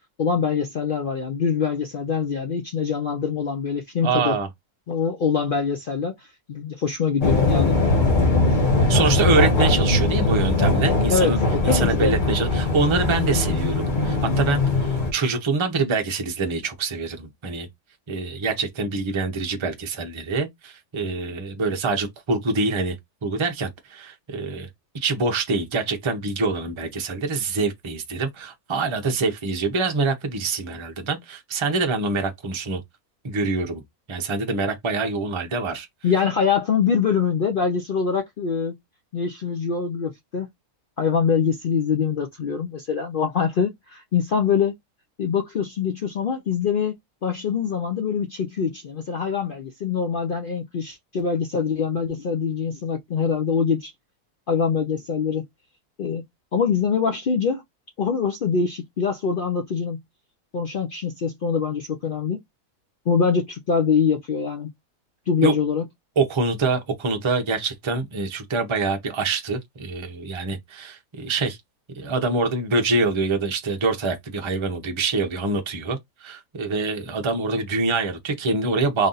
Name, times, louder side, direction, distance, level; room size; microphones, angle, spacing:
voice 1, 0.2-4.4 4.9-7.8 11.1-12.1 36.0-38.7 39.1-40.5 41.0-44.7 45.2-46.9 47.2-53.9 54.5-55.4 56.0-56.2 56.5-57.6 58.0-60.0 60.5-62.4 63.1-64.7 65.3-65.8, left 6 dB, 65° left, 0.5 m, -24 dB
voice 2, 4.0-4.5 8.9-11.4 11.6-17.7 18.1-23.0 23.2-24.7 24.9-32.8 33.2-33.8 34.1-35.9 65.4-65.5 66.2-71.6 72.0-79.1, right 3 dB, 30° right, 0.6 m, -25 dB
sound 1, 7.2-15.1, left 2 dB, 40° left, 0.8 m, -21 dB
3.2 x 2.7 x 3.8 m
omnidirectional pair, 1.6 m